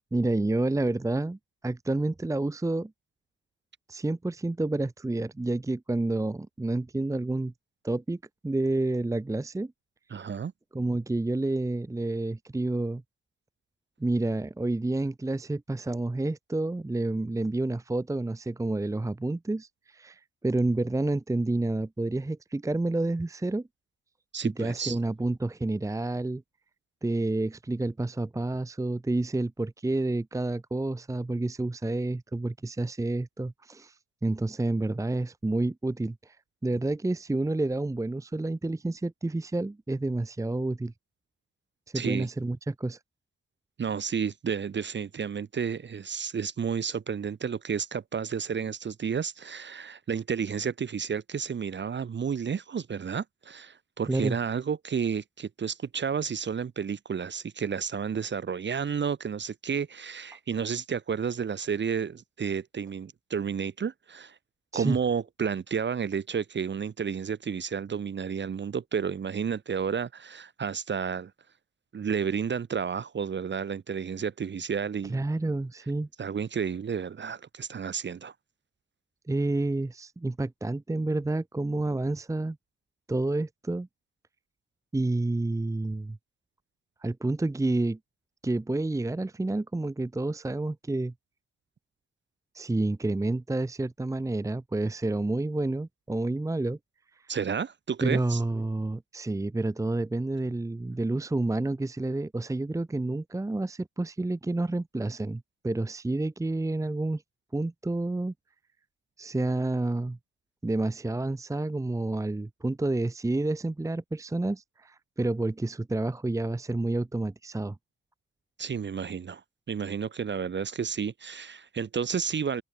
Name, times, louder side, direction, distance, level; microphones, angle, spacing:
voice 1, 0.1-1.4 1.6-2.9 3.9-7.5 7.8-9.7 10.7-13.0 14.0-23.7 24.4-26.4 27.0-36.4 36.6-40.9 41.9-43.0 54.1-54.4 64.7-65.0 75.1-76.1 79.3-82.6 83.1-83.9 84.9-86.2 87.0-88.0 88.4-91.1 92.5-96.8 97.1-97.2 98.0-107.2 107.5-108.3 109.2-110.2 110.6-117.8, right 2 dB, 10° right, 0.9 m, -29 dB
voice 2, 10.1-10.5 24.3-25.0 41.9-42.3 43.8-64.3 64.7-71.3 71.9-75.2 76.2-78.3 97.3-98.4 118.6-119.4 119.7-122.6, right 6 dB, 40° right, 1.2 m, -31 dB
cardioid pair, 90°, 30 cm